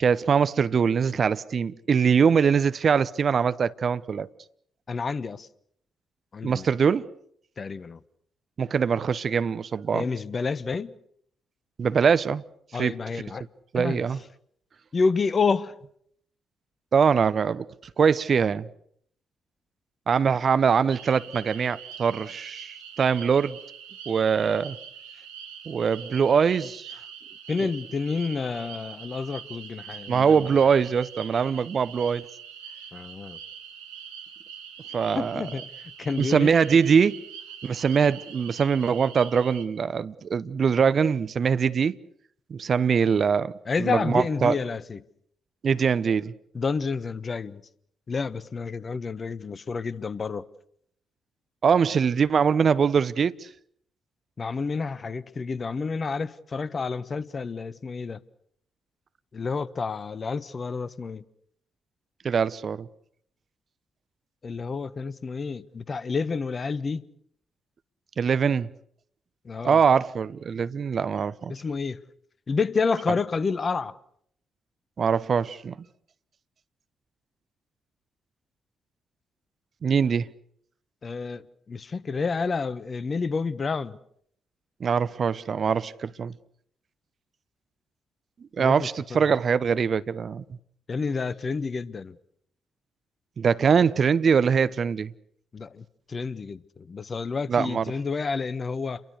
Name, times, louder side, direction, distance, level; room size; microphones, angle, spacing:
voice 1, 0.0-4.3 6.4-7.1 8.6-10.1 11.8-12.4 12.7-12.9 13.7-14.2 16.9-17.7 18.0-18.7 20.1-23.6 24.1-24.8 25.7-26.9 30.1-32.2 34.9-35.5 36.2-37.2 37.6-42.0 42.5-43.5 43.8-44.6 45.6-46.3 51.6-53.5 62.2-62.9 68.2-68.7 69.6-71.5 75.0-75.8 79.8-80.3 84.8-86.3 88.6-90.4 93.4-95.1 97.5-97.8, right 6 dB, 50° right, 1.0 m, -23 dB
voice 2, 4.9-5.5 6.3-6.7 7.6-8.0 9.9-10.9 12.7-13.5 13.7-14.0 14.9-15.7 27.5-30.7 32.9-33.4 35.1-36.5 43.7-45.0 46.5-47.6 48.1-50.5 54.4-58.2 59.3-61.2 64.4-67.1 69.4-69.8 71.5-72.0 72.5-73.9 81.0-84.0 88.6-89.2 90.9-92.2 95.5-99.0, left 4 dB, 40° left, 1.3 m, -29 dB
sound 1, 20.9-39.7, right 8 dB, 80° right, 2.4 m, -43 dB
30.0 x 23.0 x 6.7 m
figure-of-eight pair, 40°, 0 cm